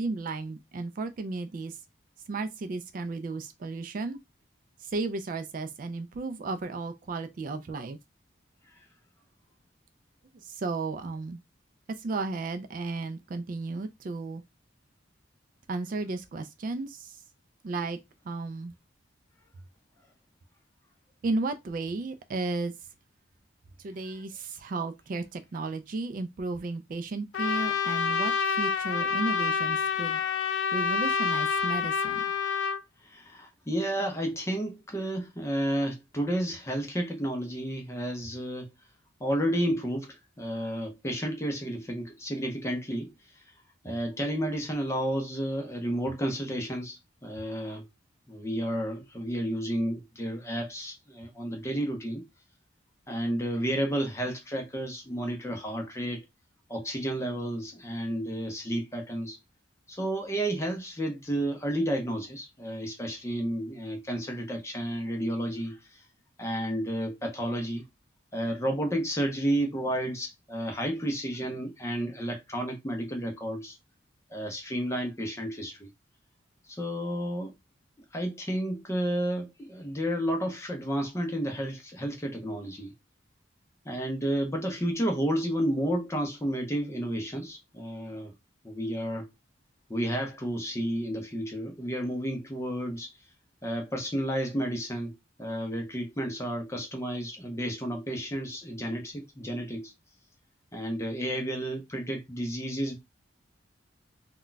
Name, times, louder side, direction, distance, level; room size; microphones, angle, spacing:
voice 1, 0.0-1.8 2.3-4.2 4.8-8.0 10.4-11.4 12.0-14.4 15.7-17.2 17.6-18.0 18.2-18.7 21.2-22.7 23.8-30.2 30.7-32.2, right 3 dB, 45° right, 0.3 m, -34 dB
Trumpet, 27.3-32.8, left 6 dB, 75° left, 0.3 m, -28 dB
voice 2, 33.0-38.7 39.2-43.1 43.8-47.9 48.3-52.2 53.1-56.2 56.7-59.4 59.9-65.8 66.4-67.8 68.3-73.8 74.3-75.9 76.7-77.5 78.1-82.9 83.9-88.3 88.6-89.3 89.9-93.1 93.6-95.1 95.4-99.9 100.7-103.0, equal, 15° left, 0.6 m, -31 dB
2.2 x 2.2 x 3.8 m
head